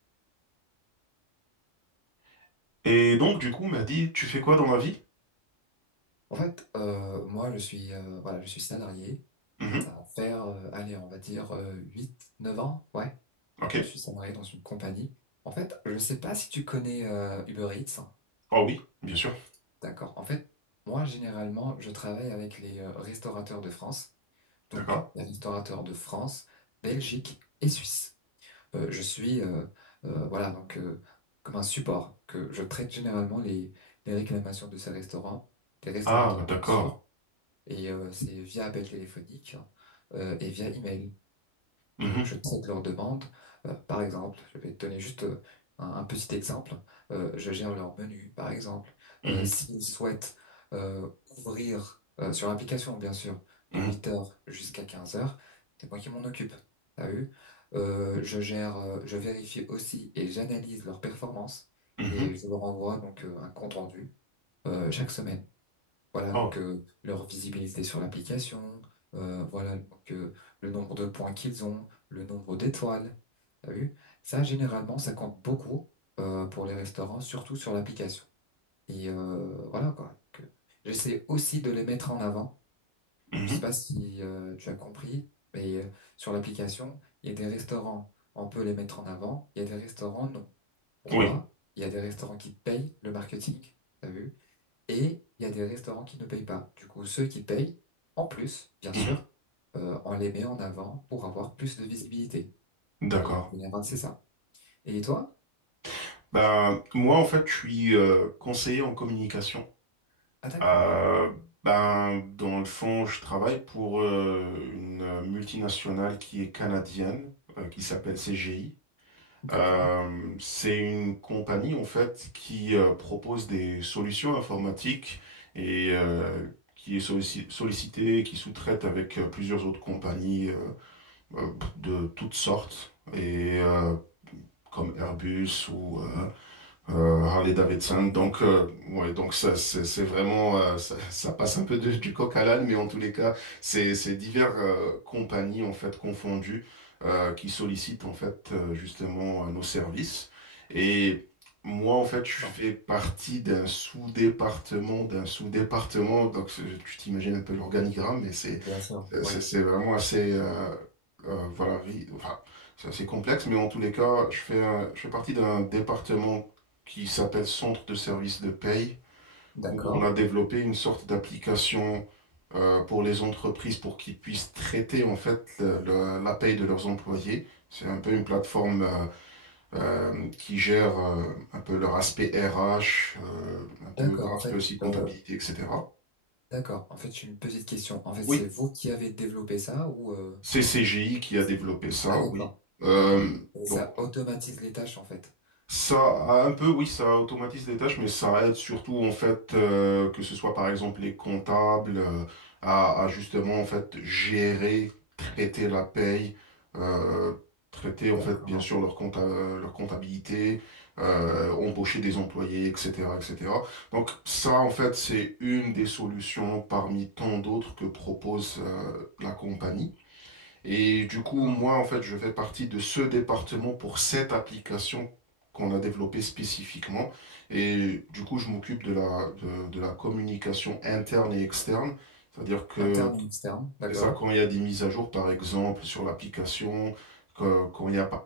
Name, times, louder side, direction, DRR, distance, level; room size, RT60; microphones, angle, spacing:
voice 1, 2.8-4.9 9.6-9.8 13.6-13.8 18.5-19.4 24.7-25.0 36.1-36.9 42.0-42.2 49.2-49.5 53.7-53.9 62.0-62.3 66.3-66.5 83.3-83.6 91.1-91.3 98.9-99.2 103.0-103.5 105.8-109.6 110.6-111.4 111.6-117.3 117.6-118.7 119.5-126.5 126.8-134.0 134.3-134.4 134.7-151.2 151.6-158.8 159.1-160.7 161.2-166.4 166.9-168.9 169.2-172.0 172.5-185.8 188.3-188.4 190.4-192.5 192.8-193.4 193.7-193.8 195.7-204.9 205.2-206.4 206.7-207.3 207.7-225.0 225.5-233.1 233.9-238.1, right 2 dB, 15° right, -2 dB, 1.0 m, -28 dB
voice 2, 6.3-9.2 9.9-12.1 12.4-13.1 13.8-15.1 15.4-18.1 19.8-20.4 20.9-24.0 24.7-24.9 25.1-27.3 27.6-28.1 28.4-31.1 31.4-35.4 35.8-36.9 37.7-41.1 42.0-53.4 53.7-55.6 55.9-56.6 57.0-61.6 62.1-64.1 64.6-65.4 66.1-68.9 69.1-73.1 73.6-75.8 76.2-78.2 78.9-80.5 80.8-82.5 83.5-85.2 85.5-87.0 87.2-88.1 88.4-90.5 91.0-91.4 91.8-93.7 94.0-94.3 94.9-97.8 98.2-99.2 99.7-102.5 103.2-104.1 104.6-105.3 110.4-110.9 119.4-119.9 138.0-138.5 152.4-152.5 158.5-159.4 169.5-170.0 184.0-184.5 184.8-185.1 186.5-190.4 192.1-192.5 192.9-193.0 193.5-195.2 208.0-208.6 221.4-221.5 232.8-234.1, left 1 dB, 45° left, 2 dB, 0.6 m, -34 dB
2.6 x 2.4 x 2.3 m, 0.29 s
omnidirectional pair, 1.3 m